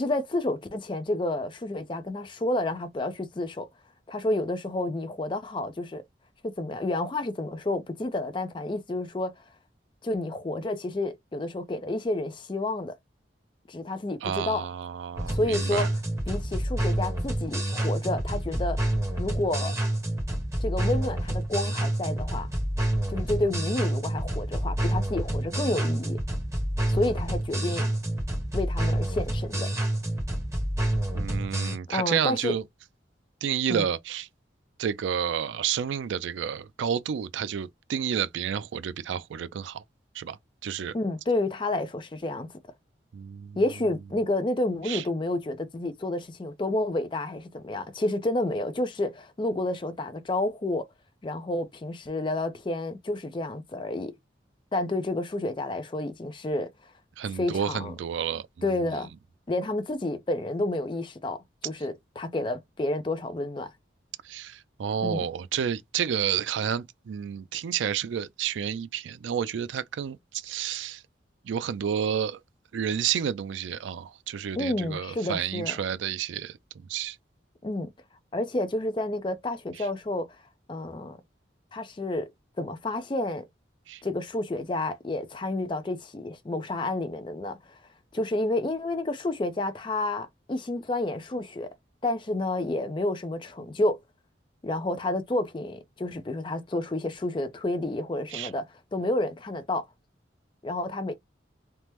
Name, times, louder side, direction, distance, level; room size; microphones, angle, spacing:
voice 1, 0.0-3.7 4.1-6.0 6.4-9.3 10.0-13.0 13.7-14.7 15.3-15.9 16.3-18.8 19.2-19.7 20.6-22.5 23.1-26.2 26.9-27.9 28.5-29.7 31.9-32.5 33.7-33.9 40.9-42.5 43.6-50.9 51.2-54.1 54.7-56.7 57.4-57.9 58.6-59.1 59.5-63.7 65.0-65.3 74.6-75.8 77.6-77.9 78.3-80.3 80.7-81.2 81.7-82.3 82.6-83.5 84.0-87.8 88.1-91.7 92.0-94.0 94.6-99.9 100.6-101.1, left 2 dB, 25° left, 0.4 m, -30 dB
voice 2, 14.2-15.9 31.1-32.6 33.4-34.3 34.8-39.8 40.1-40.4 40.6-40.9 43.1-43.6 44.8-45.0 57.2-58.8 64.2-71.0 71.4-72.4 72.7-76.6 76.9-77.2 79.8-79.9 83.9-84.0 98.3-98.5, right 8 dB, 80° right, 0.3 m, -30 dB
sound 1, 15.2-31.7, right 1 dB, 15° right, 0.9 m, -28 dB
3.4 x 2.0 x 2.9 m
head